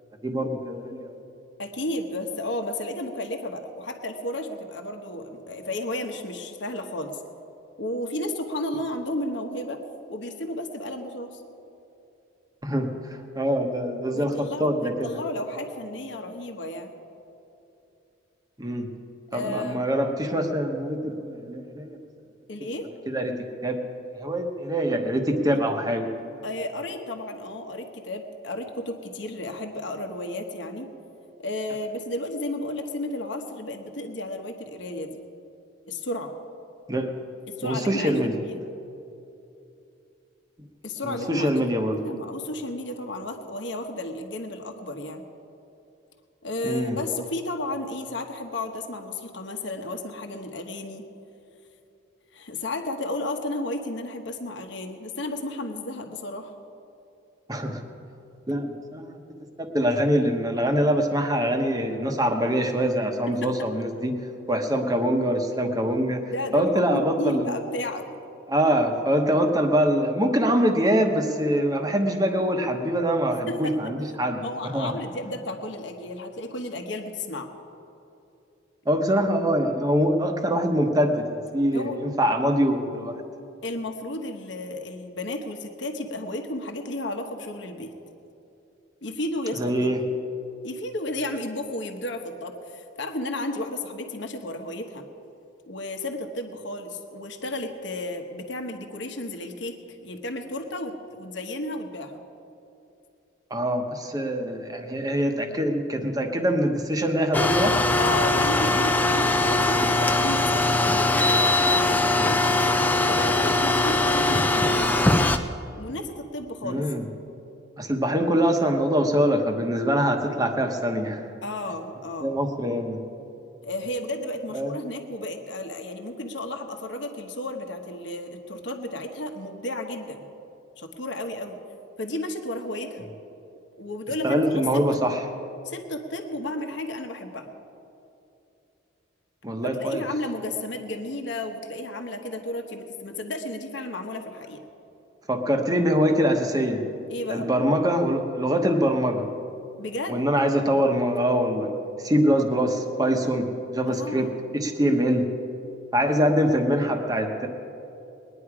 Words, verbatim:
فدي برضه كانت فكرة. اكيد، بس اه بس لقيتها مكلفه بقى، وحتى الفرش بتبقى برضو، فهي هوايه مش مش سهله خالص. وفي ناس سبحان الله عندهم الموهبه وبيرسموا بس بقلم رصاص، اه، ده ده زي الخطاط وبيطلعوا ده وبيطلعوا كده. لوحات فنيه رهيبه يعني. امم طب ما ما آه جربتيش مثلا هواية ال- القراية مثلا؟ الايه؟ قبل كده قريت كتاب؟ هواية قراية، قريت كتاب أو حاجة؟ آه قريت طبعا، اه قريت كتاب، قريت كتب كتير، احب اقرا روايات يعني. آه بس دلوقتي زي ما بقول لك سمة العصر بقت بتقضي على روايه القرايه دي، السرعه، ده السرعه اللي احنا والسوشيال عايشين ميديا. فيها، السرعه اللي احنا والسوشيال عايشين ميديا برضه. فيها، والسوشيال ميديا طبعا واخ- وهي واخده الجانب الاكبر يعني. أه امم بس وفي طبعا ايه ساعات احب اقعد اسمع موسيقى مثلا او اسمع حاجه من الاغاني. ساعات هتقول اصلا انا هوايتي ان انا احب اسمع اغاني، بس انا بسمعها من الزهق بصراحه. لا، أنا بصراحة حبيت استبدل أغاني، لأن الأغاني اللي أنا بسمعها أغاني ناس عربجية شوية زي عصام صوصة والناس دي، وحسام كابونجا وإسلام كابونجا. ده ده فقلت لا، المفضلين بقى أبطل. بتاعك. اه، فقلت ابطل بقى ال- ممكن عمرو دياب، بس ما بحبش بقى جو الحبيبه ده، ما بحبوش، ما عنديش حد. هو عمرو دياب ده بتاع كل الاجيال، هتلاقي كل الاجيال بتسمعه. هو بصراحه اه يعني هو اكتر واحد ممتد تحسيه، هو ينفع ماضي دلوقتي. المفروض ال- البنات والستات يبقى هوايتهم حاجات ليها علاقه بشغل البيت، يفيدوا زي ويستفيدوا. ايه؟ يفيدوا يعملوا يطبخوا ويبدعوا في الطبخ. تعرف ان انا عندي واحده صاحبتي مشت ورا هوايتها وسابت الطب خالص واشتغلت آه، بتعمل ديكوريشنز للكيك، يعني بتعمل تورته وت- وتزينها وتبيعها. اه، بس آه، يعني هي هي تأكد كانت متاكده من الديسيشن اللي هي خدته ده. عشان هي اصلا متزوجه ونست الطب خالص. امم اصل البحرين كلها اصلا اوضه وصاله، فبالنسبه لها هتطلع فيها في ثانيه. اه زي اه. مصر هنا. آه، هي بجد بقت مشهوره آه، هناك وبقت آه، لا، يعني ممكن ان شاء الله هبقى افرجك الصور بتاعت ال- التورتات بتاعتها، مبدعه جدا، شطوره قوي قوي. فدي مشت ورا هوايتها وبتقول لك انا استغلت خلاص الموهبه، سبت الطب، صح. سبت الطب وبعمل حاجه انا بحبها. والله فتلاقيها عامله كويس. مجسمات جميله وتلاقيها عامله كده تورت، ما تس- ما تصدقش ان دي فعلا معموله في الحقيقه. فكرتني بهوايتي الاساسيه، ايه بقى؟ البرمجه ولغات البرمجه. بجد؟ وان انا عايز اطور م... اه والله سي بلس بلس، بايثون، جافا اه. سكريبت، اتش تي ام ال. عايز اقدم في المنحه بتاعت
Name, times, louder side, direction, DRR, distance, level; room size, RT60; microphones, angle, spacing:
voice 1, 0.2-1.1 12.6-12.9 13.3-15.2 18.6-18.9 19.3-22.0 23.1-23.3 23.6-23.8 24.2-26.1 36.9-37.1 37.6-38.3 41.0-42.0 46.6-47.0 57.5-57.8 58.5-59.2 59.7-64.2 64.5-66.2 66.5-67.5 68.5-74.9 78.9-83.2 89.6-90.0 103.5-107.7 116.6-117.1 117.8-121.2 122.2-123.0 124.5-124.7 134.2-135.2 139.4-140.0 145.3-146.8 147.3-149.3 150.1-151.7 152.0-155.3 155.9-157.5, equal, 20° right, 4 dB, 1.1 m, -24 dB
voice 2, 1.6-7.1 7.8-9.8 10.1-11.4 14.1-16.9 19.3-19.8 22.5-22.9 26.4-30.9 31.4-35.2 35.9-36.3 37.5-38.7 40.8-45.2 46.4-51.0 52.3-56.5 63.3-63.5 66.3-68.1 73.5-73.7 74.4-77.5 81.7-82.0 83.6-88.0 89.0-89.9 90.6-95.0 95.7-102.2 108.0-112.4 113.1-115.1 115.8-116.8 121.4-122.3 123.6-130.2 130.8-131.5 132.0-133.1 133.8-134.8 135.6-137.5 139.6-144.6 147.1-147.5 149.8-150.2 153.9-154.4, left 1 dB, 65° left, 4 dB, 1.1 m, -33 dB
sound 1, 107.3-115.4, left 2 dB, 10° left, 0.5 m, -21 dB
21.5 x 10.0 x 4.9 m, 2.8 s
head